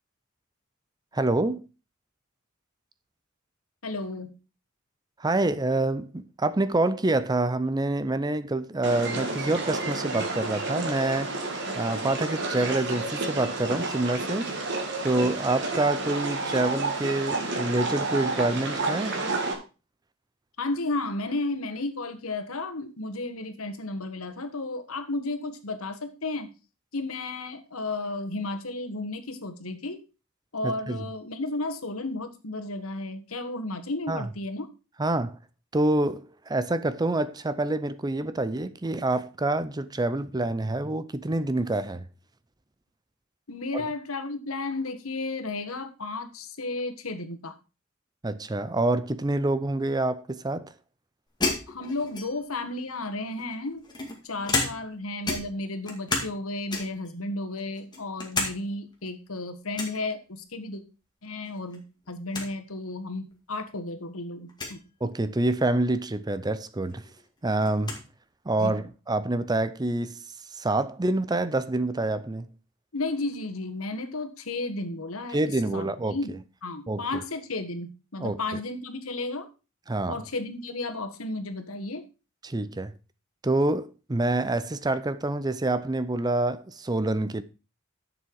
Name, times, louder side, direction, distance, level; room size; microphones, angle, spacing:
voice 1, 1.1-1.6 5.2-11.3 11.7-14.5 15.0-19.2 30.6-31.0 34.1-34.3 35.0-35.4 35.7-42.1 43.7-43.8 48.2-50.7 65.0-67.0 67.4-68.0 68.5-70.2 70.5-72.5 75.3-76.2 76.9-77.0 78.2-78.4 79.9-80.2 82.4-82.9 83.4-87.4, right 2 dB, 20° right, 0.5 m, -27 dB
voice 2, 3.8-4.4 20.6-26.5 26.9-30.0 30.5-34.7 43.5-47.5 51.7-53.8 54.2-60.8 61.2-64.8 68.6-68.8 72.9-75.4 75.6-79.5 80.1-82.0, left 2 dB, 85° left, 1.6 m, -33 dB
sound 1, 8.8-19.5, right 3 dB, 55° right, 2.5 m, -30 dB
sound 2, 51.4-52.6 53.4-55.0 55.2-56.4 56.7-57.1 57.6-58.6 58.9-59.0 59.7-60.0 61.4-61.8 62.1-62.2 62.3-62.5 63.3-63.4 64.5-64.8 66.5-66.6 66.9-68.0, left 3 dB, 20° left, 2.1 m, -31 dB
11.0 x 7.0 x 4.7 m
head